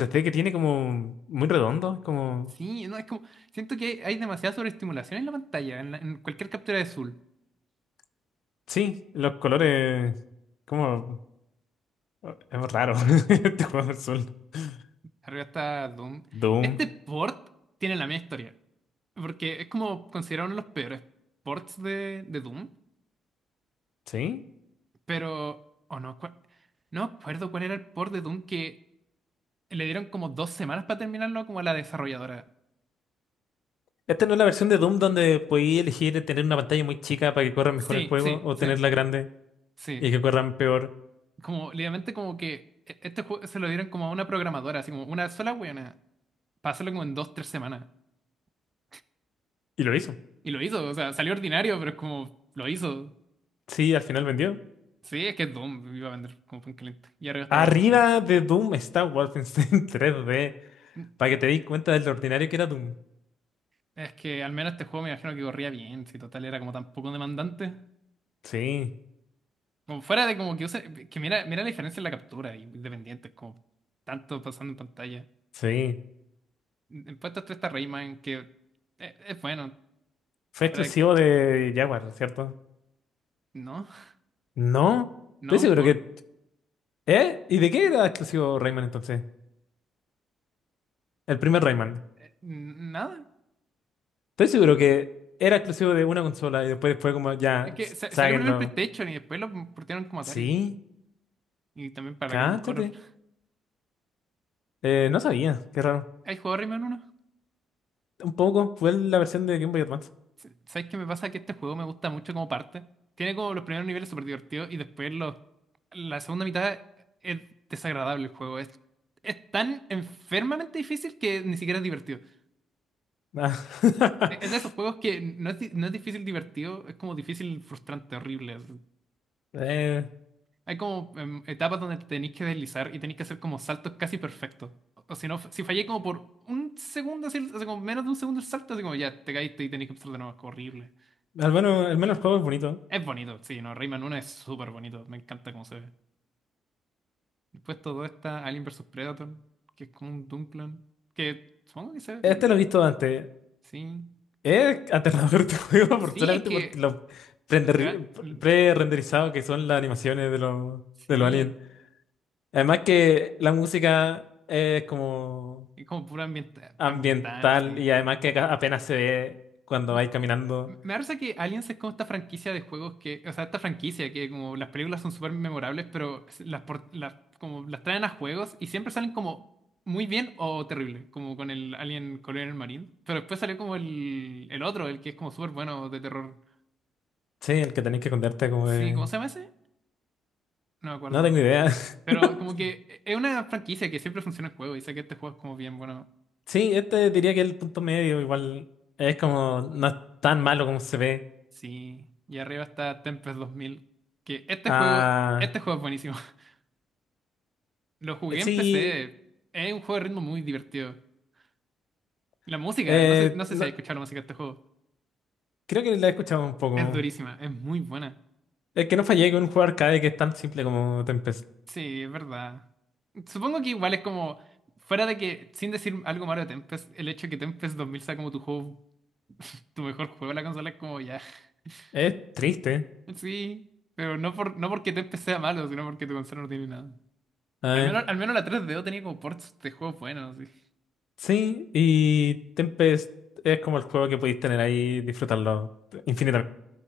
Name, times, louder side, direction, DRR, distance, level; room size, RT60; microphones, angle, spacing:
voice 1, 0.0-2.5 8.7-10.1 10.7-11.2 12.2-14.2 14.5-14.8 16.4-16.8 24.1-24.4 34.1-39.3 40.0-40.9 49.8-50.1 53.7-54.6 57.5-60.5 61.2-62.9 68.4-68.9 75.6-76.0 80.6-82.5 84.6-85.1 85.5-86.0 87.1-89.2 91.3-92.0 94.4-95.0 95.4-97.8 98.2-98.7 100.3-100.7 102.3-102.9 104.8-106.0 108.2-110.0 123.3-124.6 129.5-130.1 141.4-142.8 152.2-153.3 154.4-158.0 158.4-160.8 161.1-161.5 162.5-164.2 164.5-165.7 166.8-169.3 169.7-170.7 187.4-189.1 191.1-191.9 192.5-192.6 196.5-198.6 199.0-199.9 200.2-201.2 204.7-205.4 208.5-208.9 212.9-213.7 215.7-217.0 218.8-221.4 231.9-232.8 237.6-237.9 241.2-243.0 243.4-246.4, left 9 dB, 70° left, 15 dB, 0.3 m, -24 dB
voice 2, 2.6-7.1 15.2-16.2 16.6-17.4 17.8-18.5 19.2-21.0 21.5-22.7 25.1-25.6 25.9-26.3 26.9-28.7 29.7-32.4 37.9-38.8 39.8-40.1 41.4-42.6 42.9-45.9 46.6-47.8 48.9-49.0 50.4-52.3 52.6-53.1 55.0-57.0 57.2-58.0 61.0-61.1 64.0-67.8 69.9-73.5 74.1-75.2 76.9-78.5 79.0-79.7 80.7-80.9 83.5-84.1 85.4-85.9 92.4-93.3 97.6-100.5 101.8-102.9 106.3-107.0 110.4-112.9 113.2-115.4 115.9-116.8 117.2-118.7 119.2-122.2 124.4-128.8 130.7-134.7 135.1-140.9 142.9-145.9 147.7-149.4 149.8-150.8 151.2-151.4 151.7-152.5 153.7-154.1 156.2-156.7 157.5-158.0 158.2-158.4 161.1-161.5 165.8-167.8 169.9-170.1 170.7-177.1 177.4-179.4 179.9-186.4 188.8-189.5 190.8-191.3 192.1-196.1 201.6-203.8 204.3-205.1 205.4-206.5 208.0-209.1 209.5-211.0 212.5-214.6 216.8-218.1 221.7-222.6 223.1-224.4 224.9-228.8 229.4-231.9 233.1-233.6 234.0-236.9 237.7-240.5, right 4 dB, 30° right, 17 dB, 0.3 m, -33 dB
12.5 x 6.3 x 3.1 m, 0.87 s
cardioid pair, 90°, 0 cm